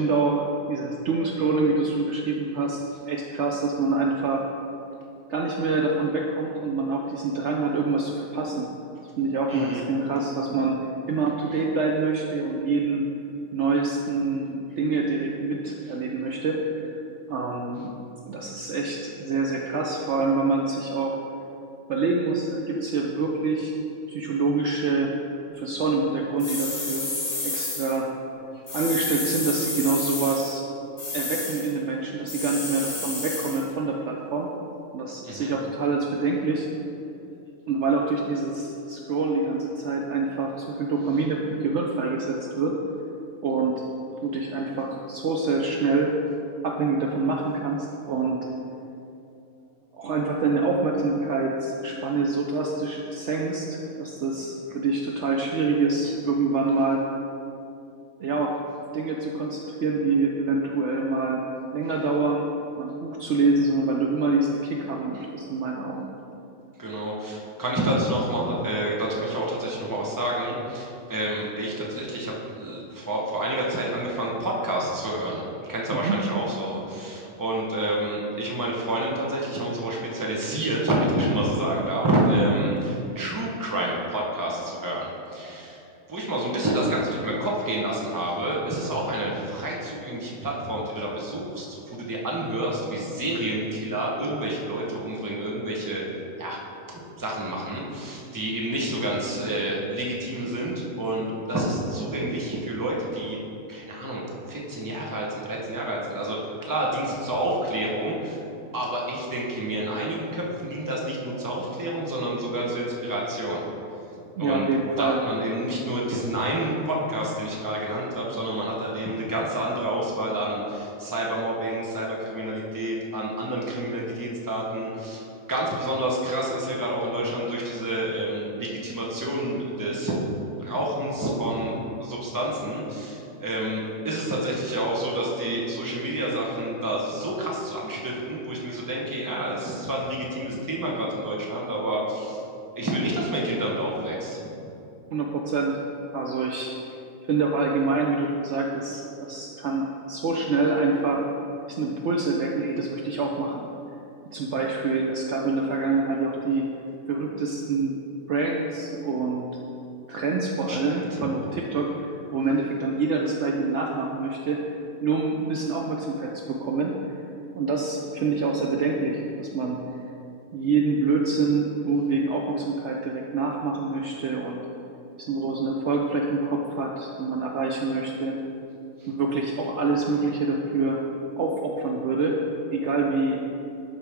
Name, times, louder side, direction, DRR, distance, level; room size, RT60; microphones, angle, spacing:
voice 1, 0.0-2.8 3.1-4.5 5.3-8.7 9.2-10.8 11.1-13.0 13.5-17.0 17.3-17.9 18.3-21.2 21.9-23.7 24.1-25.1 25.5-27.1 27.4-28.1 28.7-30.6 31.1-34.5 34.9-36.7 37.7-42.7 43.4-43.7 44.2-46.2 46.6-48.4 49.9-57.0 58.2-58.6 58.9-61.4 61.7-62.5 62.8-66.1 76.0-76.2 114.4-115.2 145.1-145.8 146.1-146.7 147.3-151.2 151.7-153.6 154.3-156.7 157.1-157.9 158.3-159.6 160.1-164.6 165.0-166.9 167.5-169.8 170.5-174.6 175.3-178.4 179.1-181.0 181.4-182.4 182.7-183.4, right 3 dB, 65° right, 0 dB, 0.8 m, -26 dB
voice 2, 9.5-9.8 27.3-27.4 35.2-35.5 66.8-85.8 86.1-96.0 96.4-96.6 96.9-103.4 103.7-108.4 108.7-113.6 114.4-114.7 115.0-130.1 130.6-131.7 132.0-142.4 142.7-144.4 160.7-161.3 179.0-179.1, right 1 dB, 15° right, -3 dB, 0.9 m, -28 dB
sound 1, 26.4-27.9 28.7-30.5 31.0-31.7 32.3-33.6, left 2 dB, 40° left, 1.5 m, -30 dB
11.5 x 4.4 x 3.5 m, 2.7 s
omnidirectional pair, 1.5 m